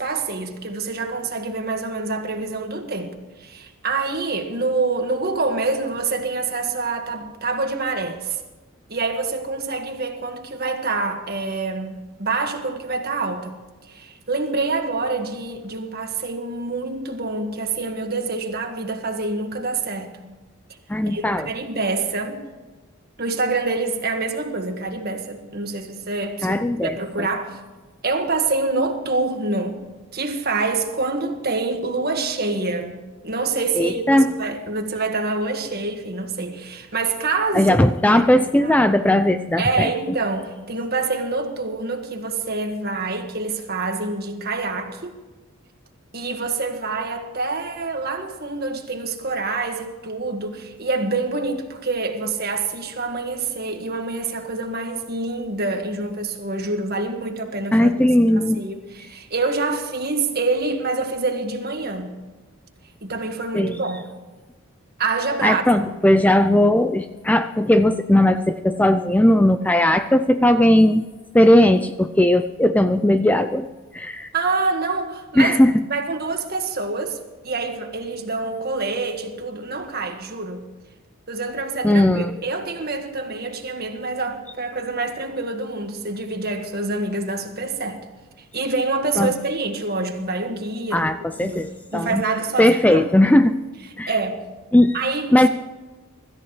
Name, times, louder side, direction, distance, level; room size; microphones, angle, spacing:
voice 1, 0.0-3.1 3.4-8.4 8.9-20.2 21.0-22.4 23.2-27.6 28.0-29.8 30.1-37.7 38.1-38.8 39.6-45.1 46.1-57.9 58.5-62.2 63.0-64.0 65.0-65.9 74.3-75.6 75.9-77.2 77.4-80.7 81.3-88.0 88.5-91.1 91.4-93.1 94.1-94.4 94.9-95.3, right 3 dB, 45° right, 1.7 m, -26 dB
voice 2, 20.9-21.5 26.4-27.3 33.8-34.3 37.5-39.9 57.7-58.6 63.5-63.8 65.4-71.0 71.3-73.7 73.9-74.3 75.4-75.8 81.8-82.3 89.2-89.3 90.9-92.2 92.6-93.6 94.0-94.1 94.7-95.0 95.3-95.5, left 1 dB, 5° left, 0.3 m, -17 dB
24.5 x 14.0 x 3.2 m
head